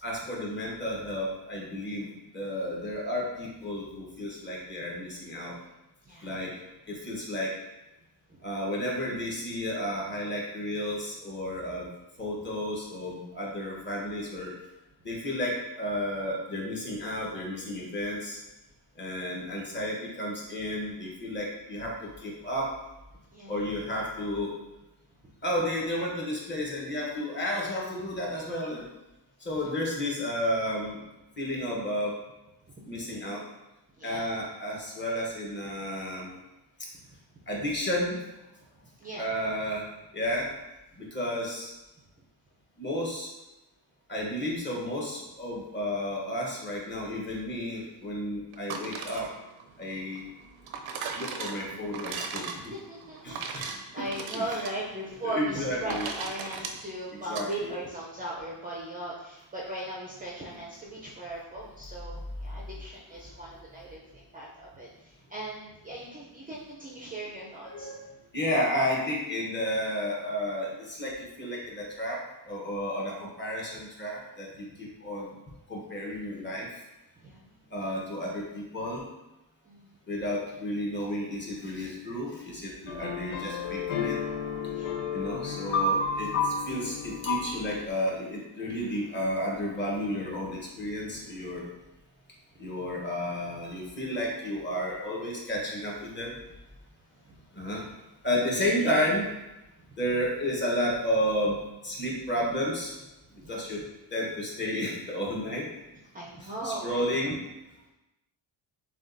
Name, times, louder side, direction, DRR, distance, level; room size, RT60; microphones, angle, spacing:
voice 1, 0.0-5.5 6.2-6.5 6.9-7.5 8.4-11.9 12.2-14.5 15.0-18.4 19.0-22.7 23.5-24.5 25.4-28.9 29.4-31.0 31.4-32.2 32.8-33.4 34.0-36.3 37.5-38.2 39.2-39.9 40.1-40.5 41.0-41.7 42.8-43.3 44.1-49.3 49.8-50.2 51.2-52.5 53.2-53.6 54.0-54.1 54.3-54.6 55.2-56.1 57.1-57.7 67.6-75.4 75.7-76.7 77.7-79.0 80.1-84.2 85.1-91.6 92.6-96.4 97.5-97.8 98.2-99.3 100.0-102.9 103.5-103.8 104.1-105.7 106.4-107.4, equal, 25° left, -3 dB, 1.0 m, -32 dB
Ice Machine, 48.5-57.5, right 5 dB, 80° right, 0.6 m, -39 dB
voice 2, 52.5-67.9 77.2-77.5 79.6-79.9 84.7-85.0 97.3-97.4 103.4-103.6 106.1-107.3, right 1 dB, 20° right, -5 dB, 0.5 m, -38 dB
sound 1, 82.9-87.9, left 4 dB, 80° left, 0.7 m, -31 dB
7.2 x 2.4 x 2.6 m, 0.97 s
cardioid pair, 145°, 48 cm